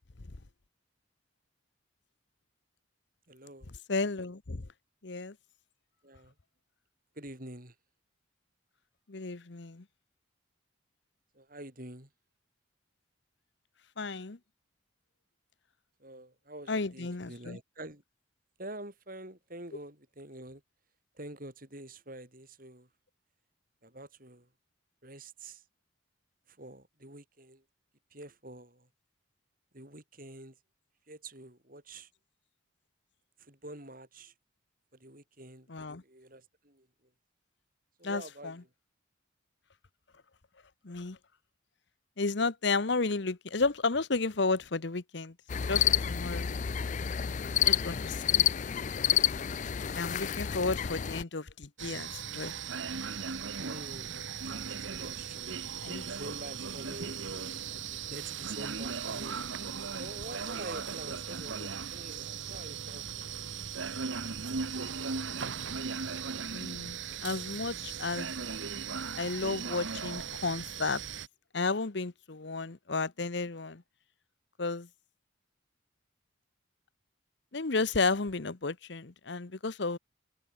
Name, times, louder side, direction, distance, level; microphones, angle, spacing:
voice 1, 3.3-3.8 6.0-6.3 7.1-7.7 11.3-12.1 16.0-18.0 18.6-20.6 21.1-22.9 23.8-24.5 25.0-25.6 26.5-27.6 28.1-28.9 29.7-30.6 31.1-32.1 33.4-34.3 34.9-35.7 36.0-36.9 38.0-38.7 53.6-55.6 56.0-59.5 60.0-63.5, right 1 dB, 45° right, 6.6 m, -47 dB
voice 2, 3.9-4.7 5.0-5.3 9.1-9.8 14.0-14.4 16.7-17.6 35.7-36.0 38.0-38.5 40.8-41.2 42.2-45.3 45.7-46.5 47.7-48.5 49.8-52.5 55.8-56.0 66.5-68.3 69.2-71.0 71.5-73.8 74.6-74.9 77.5-80.0, left 3 dB, 60° left, 1.0 m, -32 dB
sound 1, 45.5-51.2, left 10 dB, 35° left, 0.4 m, -29 dB
sound 2, 51.8-71.3, right 6 dB, 70° right, 1.2 m, -38 dB
head